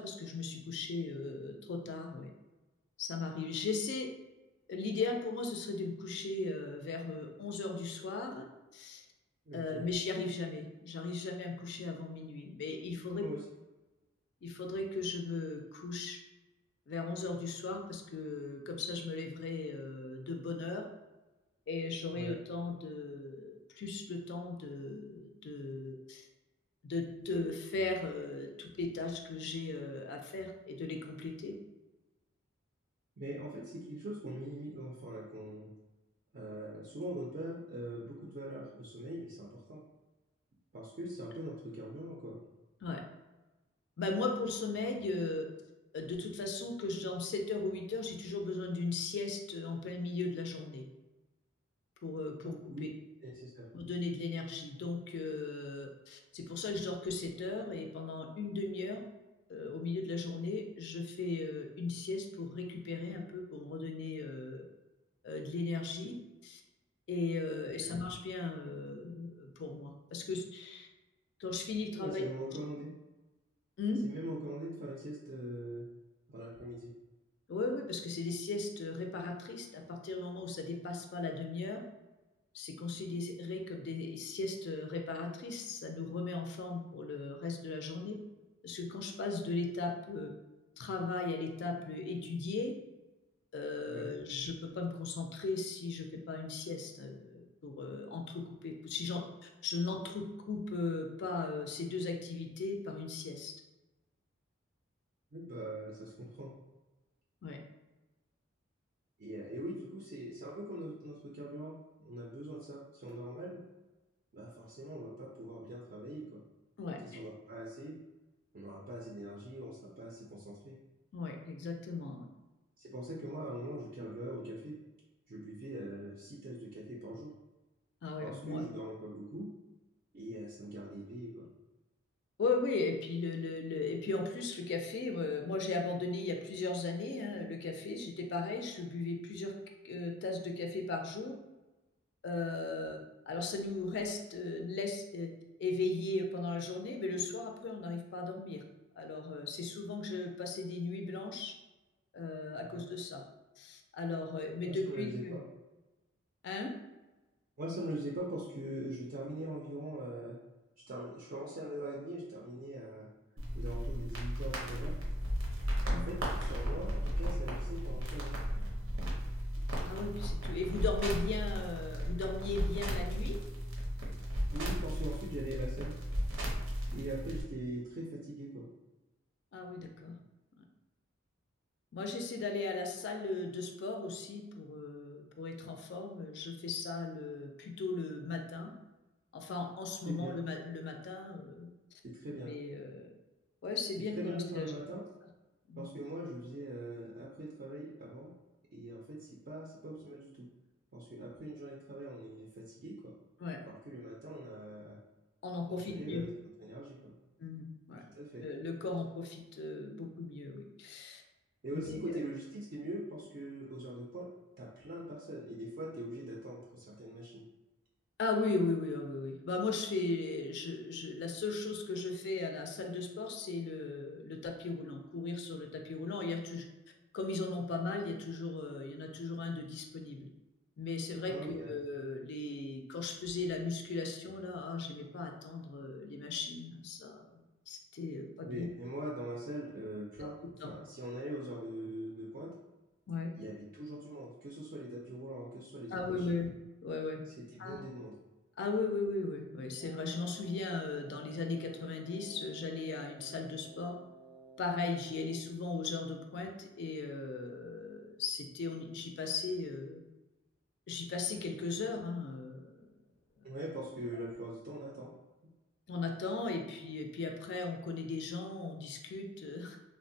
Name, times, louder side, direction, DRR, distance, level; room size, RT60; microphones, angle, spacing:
voice 1, 0.0-2.3 3.0-4.1 4.7-8.5 8.7-9.0 9.5-13.3 14.4-16.2 16.9-20.8 21.7-26.3 26.8-31.6 42.8-43.0 44.0-45.5 45.9-50.8 52.0-52.9 53.7-59.0 59.5-64.7 65.2-66.2 66.4-66.6 67.1-70.9 71.4-72.2 73.8-74.0 77.5-81.8 82.5-88.2 88.6-90.3 90.8-92.7 93.5-103.5 107.4-107.6 116.8-117.0 121.1-122.2 128.0-128.6 132.4-139.5 139.8-141.4 142.2-143.0 143.3-145.3 145.6-148.6 149.0-151.5 152.1-153.2 153.6-155.4 156.4-156.7 165.9-166.1 169.9-173.4 179.5-180.2 180.6-180.7 181.9-188.7 189.3-191.7 192.5-193.1 193.6-194.7 195.7-195.9 203.4-203.6 205.4-206.2 207.4-208.0 208.4-211.2 211.7-212.2 218.2-226.6 227.1-230.3 230.8-238.7 240.2-240.3 240.6-240.7 243.1-243.3 245.9-246.5 246.8-247.2 247.6-247.8 248.6-254.0 254.6-260.0 260.9-262.9 265.9-269.8, left 3 dB, 55° left, 3 dB, 0.3 m, -37 dB
voice 2, 9.5-9.9 13.1-13.4 22.1-22.3 33.2-35.7 36.3-39.8 40.7-42.4 52.4-52.8 53.2-53.7 67.8-68.0 71.9-72.9 74.0-75.9 76.3-76.9 93.9-94.1 105.3-106.5 109.2-111.7 112.0-113.6 114.3-116.4 117.0-117.9 118.5-120.8 122.8-124.8 125.3-127.3 128.2-129.5 130.1-131.5 152.7-152.9 154.7-155.4 157.6-160.4 160.9-163.1 163.5-164.9 165.8-168.4 174.5-175.9 176.9-178.7 190.0-190.4 192.0-192.5 194.2-195.0 195.8-198.3 198.7-200.5 200.9-203.1 203.6-205.0 205.7-206.3 206.6-207.1 208.1-208.4 211.6-214.3 214.6-217.4 231.3-231.7 238.4-240.4 240.6-242.6 243.3-246.3 247.3-248.1 263.4-265.1, right 1 dB, 50° right, -3 dB, 0.4 m, -42 dB
sound 1, 163.4-177.4, equal, 85° right, 0.7 m, -35 dB
Wind instrument woodwind instrument, 249.8-255.5, right 4 dB, ahead, 0.6 m, -55 dB
3.4 x 2.0 x 2.6 m, 1.1 s
head